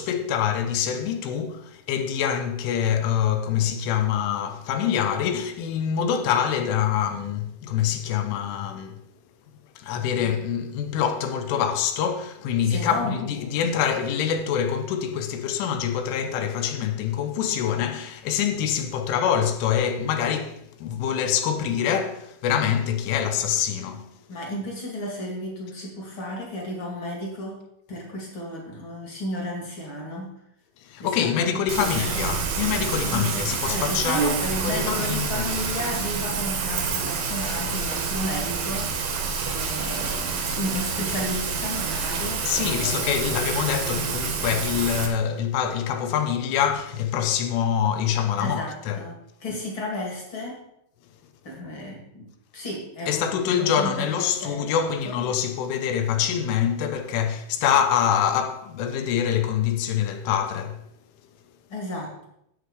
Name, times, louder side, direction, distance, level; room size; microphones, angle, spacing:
voice 1, 0.0-9.0 9.8-24.1 30.8-35.5 42.5-49.1 53.1-60.8, left 8 dB, 80° left, 3.2 m, -25 dB
voice 2, 12.6-13.1 24.3-30.3 31.0-31.5 31.8-32.2 33.0-39.0 39.5-43.2 48.4-50.6 51.4-55.2 61.7-62.2, equal, 40° left, 2.0 m, -33 dB
Rain, 31.7-45.1, right 5 dB, 80° right, 4.1 m, -28 dB
10.0 x 7.9 x 4.8 m
omnidirectional pair, 5.7 m